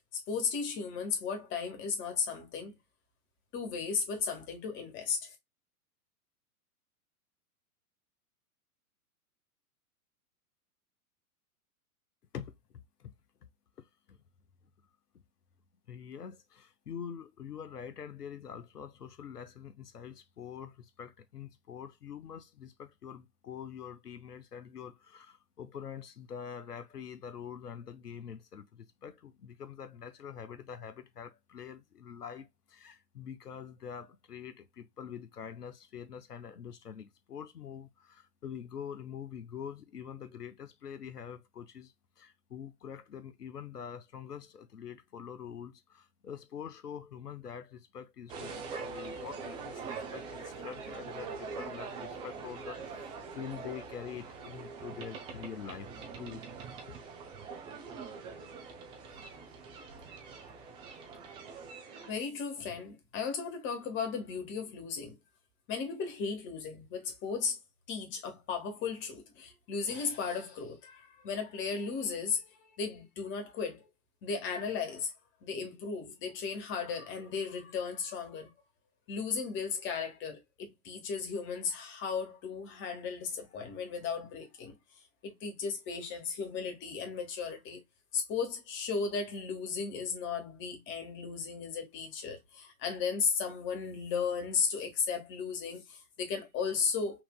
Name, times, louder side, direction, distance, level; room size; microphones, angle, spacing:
voice 1, 0.1-2.8 3.5-5.3 62.1-65.2 65.7-67.6 67.9-73.9 74.2-75.1 75.4-78.5 79.1-84.7 85.2-87.8 88.1-97.2, left 5 dB, 25° left, 1.3 m, -35 dB
voice 2, 13.8-14.2 15.9-55.9 56.2-56.4 56.9-57.0, left 8 dB, 90° left, 0.7 m, -45 dB
sound 1, 48.3-62.1, right 5 dB, 10° right, 0.4 m, -43 dB
5.8 x 2.7 x 2.2 m
figure-of-eight pair, 110°, 45 cm